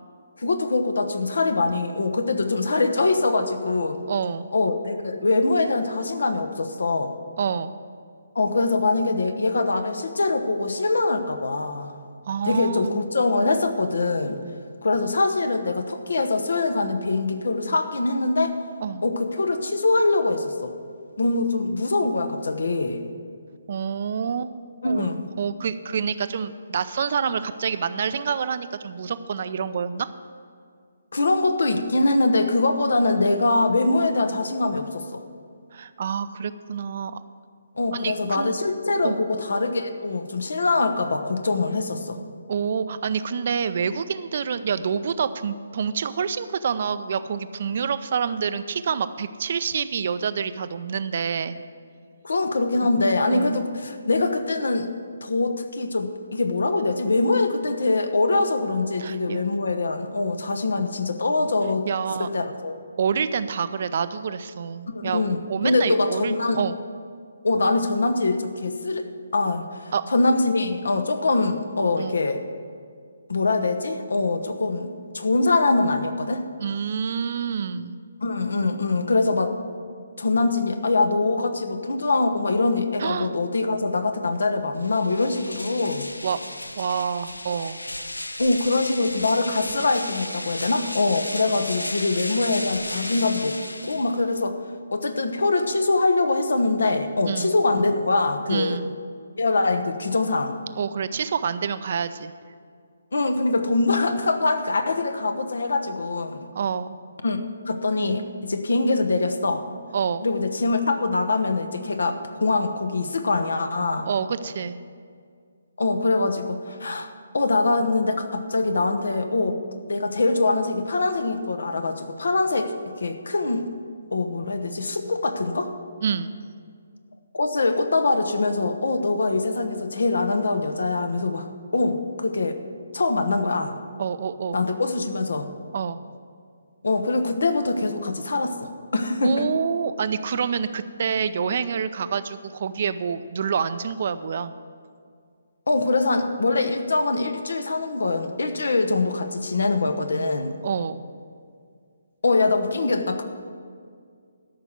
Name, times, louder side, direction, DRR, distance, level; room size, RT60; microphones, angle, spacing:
voice 1, 0.4-4.0 4.5-7.1 8.3-12.0 12.4-14.4 14.8-18.5 19.0-20.7 21.2-23.0 24.8-25.3 31.1-35.2 37.8-42.2 52.2-54.9 55.2-61.9 62.2-62.8 64.9-66.6 67.4-69.1 69.3-72.4 73.3-76.5 78.2-79.5 80.2-86.1 88.4-94.6 94.9-98.8 99.4-100.6 103.1-106.4 107.2-107.4 107.7-109.6 110.2-114.1 115.8-119.6 119.9-123.7 124.1-125.7 127.3-131.5 131.7-132.6 132.9-133.7 134.5-135.5 136.8-139.5 145.7-150.5 152.2-153.2, left 3 dB, 65° left, 8 dB, 1.0 m, -23 dB
voice 2, 4.1-4.5 7.4-7.8 12.3-13.0 18.8-19.0 23.7-24.5 24.8-30.1 35.7-37.2 37.9-38.5 39.0-39.2 42.5-51.6 52.8-52.9 53.3-53.6 59.0-59.4 61.9-62.3 63.0-66.8 69.9-70.0 72.0-72.2 76.6-78.0 83.0-83.3 86.2-86.4 86.8-87.8 97.3-97.5 98.5-98.9 100.8-102.3 106.5-107.0 109.9-110.3 114.0-114.8 126.0-126.3 134.0-134.6 135.7-136.0 139.2-144.5 150.6-151.0, right 6 dB, 50° right, 13 dB, 0.5 m, -27 dB
sound 1, 84.7-94.4, left 1 dB, 90° left, 0.7 m, -34 dB
13.5 x 6.0 x 8.0 m, 2.1 s
figure-of-eight pair, 140°, 0 cm